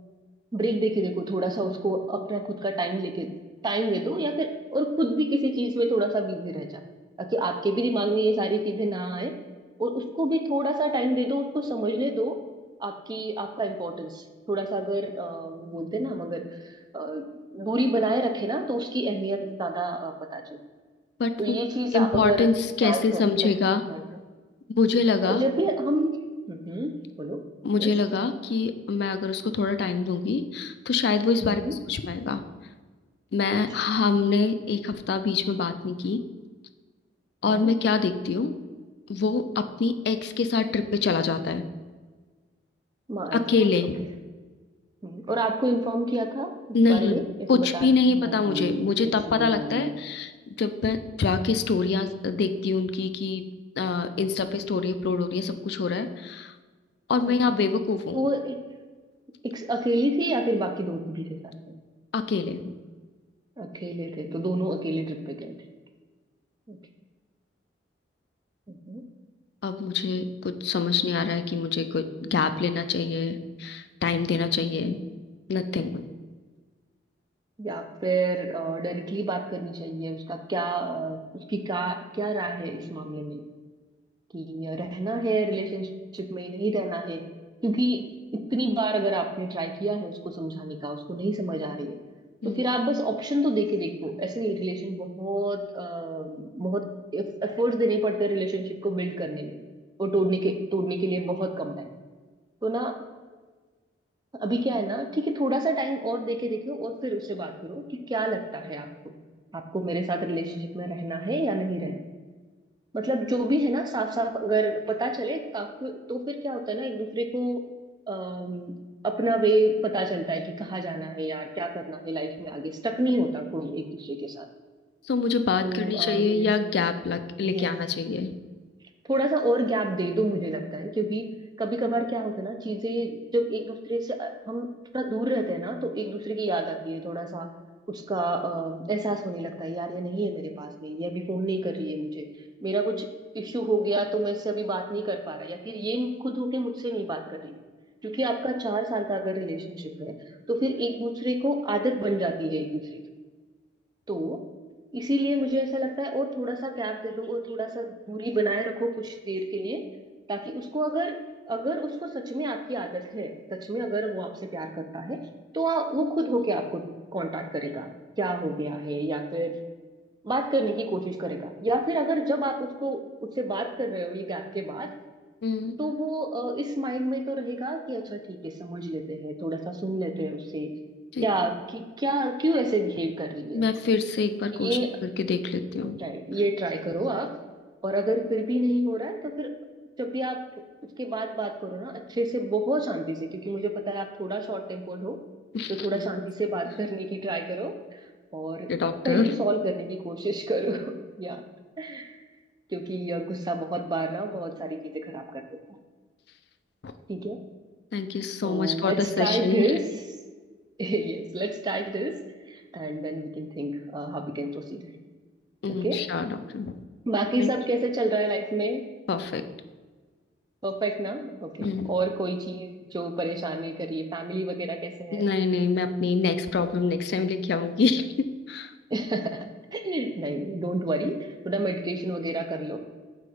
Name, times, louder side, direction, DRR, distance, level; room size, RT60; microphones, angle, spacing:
voice 1, 0.5-3.3 3.6-6.8 7.2-9.3 9.8-12.4 12.8-20.6 21.4-22.5 22.8-23.2 23.7-24.0 25.2-27.4 27.8-27.9 31.4-31.7 37.4-37.7 43.1-43.9 45.0-46.5 46.9-47.2 47.5-48.8 49.0-49.9 57.2-57.6 58.1-58.6 59.4-61.5 63.6-65.5 66.7-66.8 68.7-69.0 75.1-75.2 77.6-83.4 84.3-87.2 87.6-88.0 88.3-92.0 92.4-96.9 97.1-99.6 100.0-101.9 102.6-103.0 104.3-109.1 109.5-112.0 112.9-117.6 118.1-118.7 119.0-124.5 125.6-126.5 127.4-127.7 129.1-131.3 131.6-134.7 134.9-137.5 137.9-142.3 142.6-143.1 143.3-147.6 148.0-150.2 150.5-153.0 154.1-154.4 154.9-159.9 160.3-161.2 161.5-165.2 165.5-167.9 168.2-169.6 170.2-174.9 175.8-180.7 181.2-183.7 184.5-184.9 185.8-187.3 187.8-189.5 190.0-190.4 191.0-195.2 195.7-198.0 198.3-198.7 199.0-201.4 201.8-202.2 202.7-205.4 207.1-207.4 208.4-209.9 210.8-212.2 212.5-215.0 215.7-216.0 217.1-218.9 220.6-225.3 228.9-232.8, right 1 dB, 20° right, 6 dB, 0.5 m, -29 dB
voice 2, 21.2-21.6 21.9-23.8 24.8-25.4 27.6-31.6 31.9-32.4 33.3-36.2 37.4-38.5 39.1-41.6 43.3-44.0 46.7-47.2 47.5-50.3 50.6-53.5 53.8-56.5 57.1-58.2 62.1-62.6 69.6-75.0 75.5-76.0 92.4-92.6 125.1-128.3 175.4-175.8 181.1-181.3 183.5-186.0 195.5-196.1 198.7-199.4 206.8-206.9 207.9-209.7 215.6-216.7 217.4-217.5 219.1-219.4 221.6-221.9 225.1-228.7, left 4 dB, 60° left, 11 dB, 0.4 m, -25 dB
7.7 x 2.9 x 4.9 m, 1.4 s
head